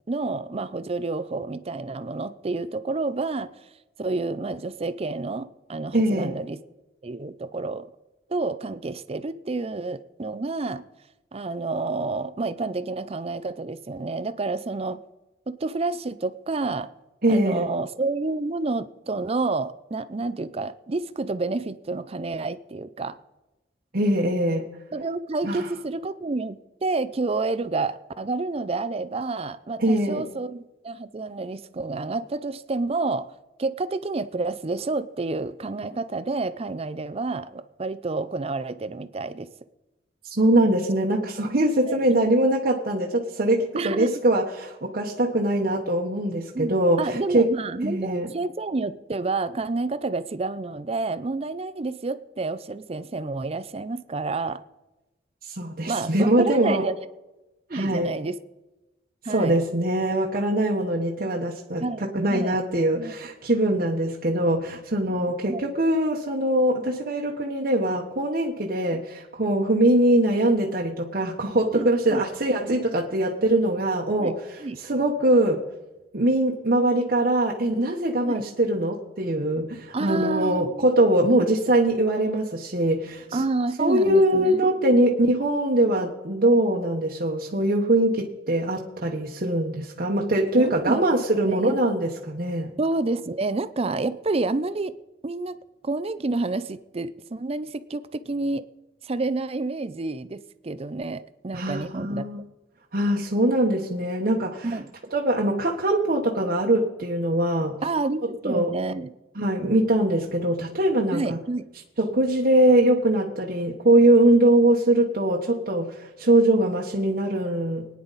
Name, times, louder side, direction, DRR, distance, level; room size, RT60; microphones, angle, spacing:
voice 1, 0.1-3.5 4.0-6.6 7.0-7.9 8.3-10.8 11.3-15.0 15.5-16.9 17.3-23.2 24.9-33.3 33.6-39.5 41.8-42.0 43.8-44.1 46.5-54.6 55.9-57.0 57.7-58.4 59.2-59.6 61.8-62.6 63.0-63.1 65.2-65.6 68.9-69.0 71.7-72.2 74.2-74.3 74.6-74.8 78.2-78.5 79.9-80.8 83.3-84.6 90.6-91.0 91.3-91.8 92.8-94.9 95.2-95.6 95.8-98.7 99.0-102.4 104.6-104.9 107.8-109.2 111.1-111.7, right 3 dB, 35° right, 13 dB, 0.5 m, -29 dB
voice 2, 5.9-6.3 17.2-17.6 23.9-24.7 25.4-25.6 29.8-30.2 40.2-47.5 47.8-48.3 55.4-56.9 57.7-58.1 59.3-61.8 62.1-75.6 76.1-83.2 83.8-92.7 101.5-102.4 102.9-104.8 105.1-107.8 108.4-108.7 109.4-111.4 112.0-117.9, right 1 dB, 50° right, -2 dB, 1.1 m, -22 dB
23.0 x 9.6 x 4.1 m, 1.0 s
head